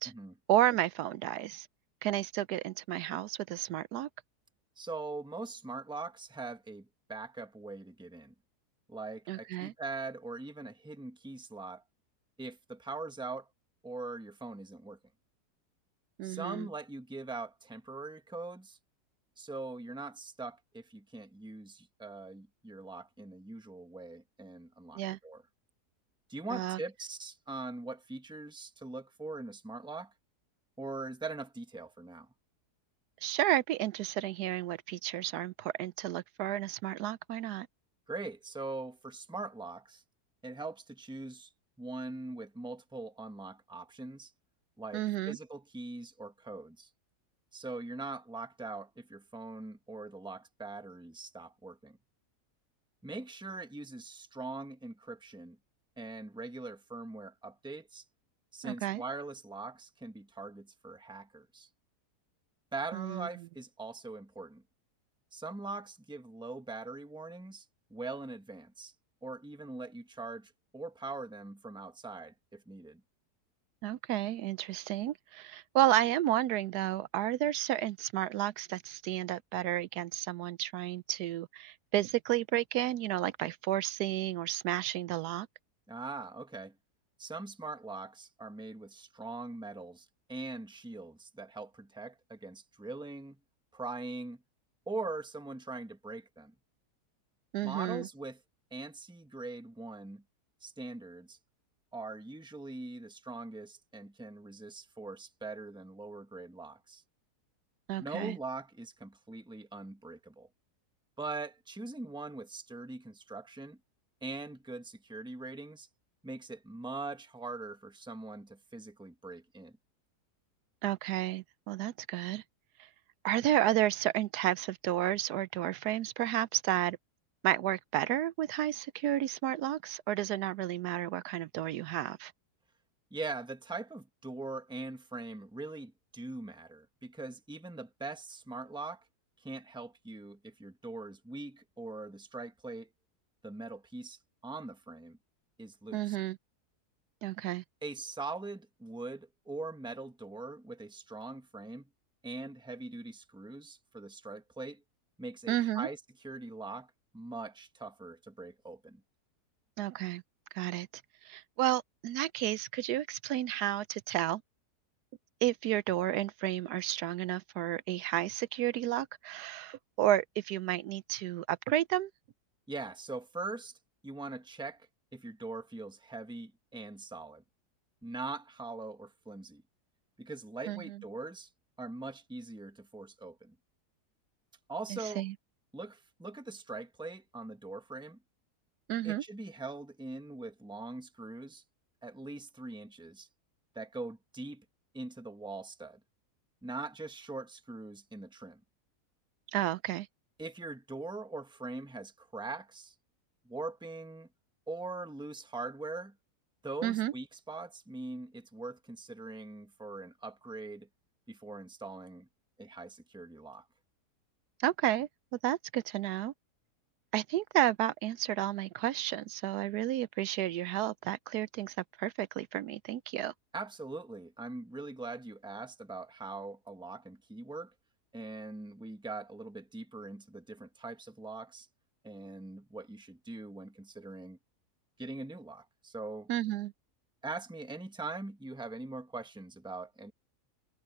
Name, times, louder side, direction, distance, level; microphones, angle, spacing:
voice 1, 0.5-1.7 2.0-4.1 9.3-9.7 16.2-16.7 24.9-25.2 26.5-26.8 33.2-37.7 44.9-45.4 58.6-59.0 62.9-63.3 73.8-85.5 97.5-98.1 107.9-108.4 120.8-122.4 122.8-122.9 123.2-127.0 127.4-132.3 145.9-146.4 147.2-147.6 155.5-155.9 159.8-160.2 160.5-160.9 161.2-164.4 165.4-172.1 180.7-181.0 184.9-185.3 188.9-189.2 199.5-200.1 206.8-207.1 214.6-215.1 215.4-216.3 217.1-223.3 236.3-236.7, right 14 dB, 80° right, 1.1 m, -31 dB
voice 2, 4.8-8.3 8.9-11.8 12.4-13.5 13.8-15.0 16.2-18.8 19.4-25.4 26.3-30.1 30.8-32.3 38.1-40.0 40.4-41.5 41.8-44.3 44.8-46.9 47.5-52.0 53.0-55.6 56.0-58.0 58.5-61.7 62.7-64.6 65.3-68.9 69.2-73.0 85.9-86.8 87.2-93.4 93.7-94.4 94.9-96.5 97.6-98.4 98.7-100.2 100.6-101.4 101.9-107.0 108.0-110.5 111.2-113.8 114.2-115.9 116.2-119.7 133.1-139.0 139.4-142.9 143.4-145.2 145.6-146.2 147.8-151.9 152.2-154.8 155.2-159.0 172.7-173.8 174.0-177.4 178.0-179.6 180.2-181.5 181.8-183.5 184.7-185.3 185.7-188.2 189.0-191.6 192.0-193.3 193.7-194.6 194.9-196.0 196.6-198.6 200.4-202.9 203.4-204.3 204.7-206.1 206.6-210.9 211.3-212.3 212.6-213.7 223.5-227.7 228.1-231.7 232.0-234.4 235.0-236.3 237.2-240.1, right 3 dB, 5° right, 1.0 m, -42 dB
omnidirectional pair, 1.7 m